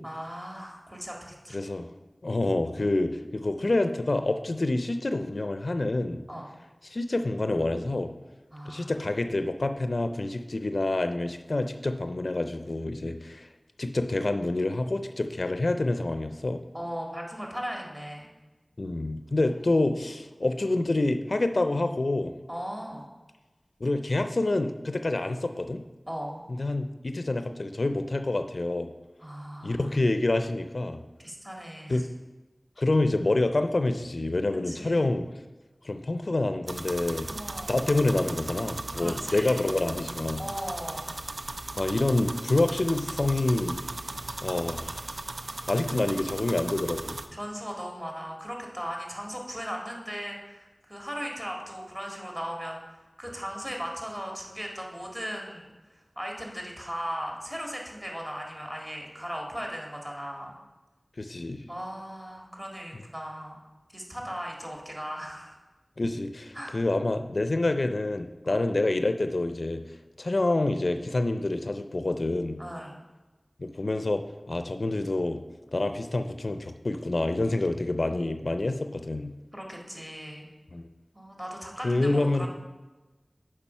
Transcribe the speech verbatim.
아, 골치 아프겠다. 그래서 어, 그 그리고 클라이언트가 업주들이 실제로 운영을 하는 어, 실제 공간을 원해서 또 실제 아, 가게들 뭐 카페나 분식집이나 아니면 식당을 직접 방문해 가지고 이제 직접 대관 문의를 하고 직접 계약을 해야 되는 상황이었어. 어, 발품을 팔아야겠네. 음. 근데 또 업주분들이 하겠다고 하고 어, 우리가 계약서는 그때까지 안 썼거든. 어, 근데 한 이틀 전에 갑자기 저희 못할 것 같아요. 아, 이렇게 얘기를 하시니까 비슷하네. 그 그러면 이제 머리가 깜깜해지지. 왜냐면은 그치. 촬영 그럼 펑크가 나는 건데 나 어, 때문에 나는 거잖아. 뭐 내가 그런 건 그렇지. 아니지만 어, 아, 이런 불확실성이 어, 아직도 난 이게 적응이 안 되더라고. 변수가 너무 많아. 그렇겠다. 아니, 장소 구해놨는데 그 하루 이틀 앞두고 그런 식으로 나오면 그 장소에 맞춰서 준비했던 모든 아이템들이 다 새로 세팅되거나 아니면 아예 갈아엎어야 되는 거잖아. 그지, 아, 그런 일이 있구나. 비슷하다, 이쪽 업계가. 그지. 그 아마 내 생각에는 나는 내가 일할 때도 이제 촬영 이제 기사님들을 자주 보거든. 응. 보면서 아 저분들도 나랑 비슷한 고충을 겪고 있구나 이런 생각을 되게 많이 많이 했었거든. 그렇겠지. 음. 어, 나도 작가님들 보면 그러면 그런,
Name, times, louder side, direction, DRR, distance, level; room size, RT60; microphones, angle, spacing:
voice 1, 0.0-1.6 6.3-6.4 8.5-8.9 16.7-18.3 22.5-23.1 26.1-26.4 29.2-29.9 31.2-32.1 34.7-35.2 37.3-37.8 39.0-39.6 40.4-41.1 47.3-60.6 61.7-63.6 63.9-65.6 66.5-66.8 68.4-68.6 72.6-73.0 79.5-80.5 81.1-82.5, equal, 20° right, 0 dB, 1.8 m, -37 dB
voice 2, 1.5-1.9 2.2-6.2 6.8-8.1 8.7-13.5 13.8-16.6 18.8-22.3 23.8-25.8 26.5-28.9 29.6-31.0 31.9-32.0 32.8-35.3 35.8-37.3 37.7-40.4 41.7-43.8 44.4-45.1 45.7-47.2 61.2-61.6 66.0-69.8 70.2-72.6 73.6-75.4 75.7-79.3 80.7-80.9 81.8-82.5, left 2 dB, 70° left, 8 dB, 0.4 m, -27 dB
sound 1, 36.7-47.3, right 2 dB, 90° right, 0.4 m, -37 dB
7.1 x 5.0 x 5.5 m, 1.2 s
wide cardioid pair, 50°, 0 cm